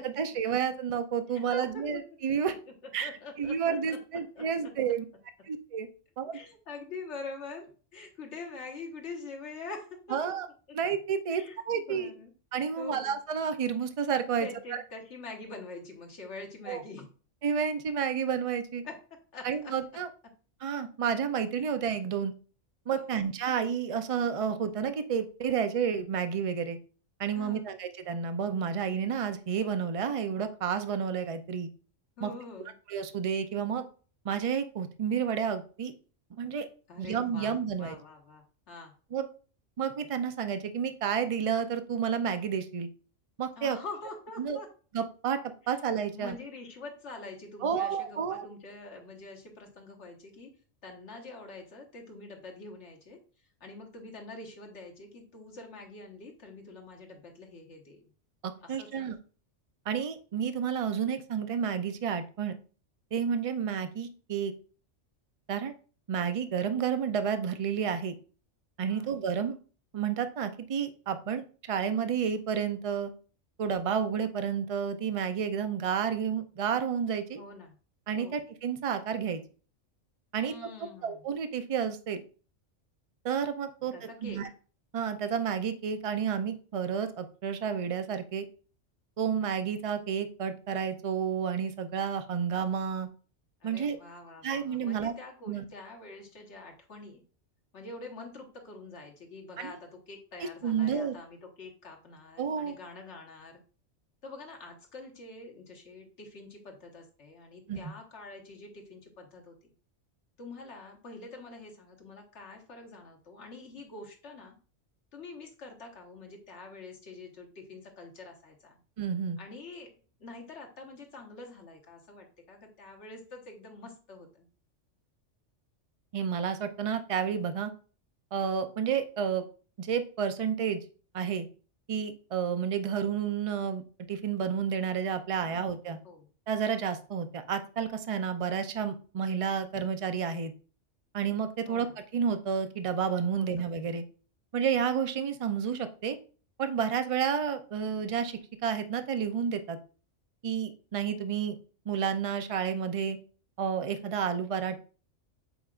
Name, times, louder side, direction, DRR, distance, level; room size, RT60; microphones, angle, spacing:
voice 1, 0.0-2.5 2.9-3.1 3.4-5.0 5.5-5.9 6.2-6.4 10.1-10.5 10.7-12.1 12.5-14.8 16.7-16.8 17.4-18.8 19.4-20.1 20.6-22.3 22.9-26.8 27.2-31.7 32.2-32.3 32.9-33.8 34.2-35.9 36.4-36.7 37.0-38.0 39.1-39.3 39.8-42.9 43.4-43.8 44.4-44.6 44.9-45.4 45.7-46.4 47.6-48.5 58.4-59.2 59.9-62.6 63.1-64.5 65.5-65.7 66.1-68.1 68.8-69.6 69.9-73.1 73.6-77.4 78.1-79.4 80.3-80.5 81.0-82.2 83.2-83.9 84.2-84.5 84.9-88.4 89.2-93.1 93.6-94.0 94.4-95.1 95.5-95.6 99.6-99.7 100.6-101.2 102.4-102.8 107.7-107.9 119.0-119.4 126.1-127.7 128.3-129.4 129.8-130.8 131.1-131.5 131.9-136.0 136.5-140.5 141.1-141.9 142.1-144.0 144.5-146.2 146.6-149.8 150.4-151.6 151.9-153.2 153.6-154.8, right 7 dB, 50° right, 9 dB, 0.4 m, -30 dB
voice 2, 1.3-1.8 2.8-4.0 4.3-4.7 6.3-7.7 7.9-10.2 10.7-10.8 11.3-12.3 12.8-13.2 14.4-17.1 18.8-19.7 22.9-23.3 27.3-27.7 32.2-32.7 36.9-38.9 43.6-44.7 45.6-45.8 46.1-50.5 50.8-53.2 53.6-58.1 58.6-59.1 68.9-69.1 77.3-77.8 78.2-78.4 80.4-81.2 83.9-84.4 93.6-97.2 97.7-103.6 104.2-109.5 110.4-114.5 115.1-118.8 119.4-119.9 120.2-124.5 136.0-136.3 141.6-142.0 143.3-143.7, left 3 dB, 70° left, 1 dB, 1.6 m, -45 dB
8.0 x 4.8 x 2.4 m, 0.39 s
omnidirectional pair, 1.3 m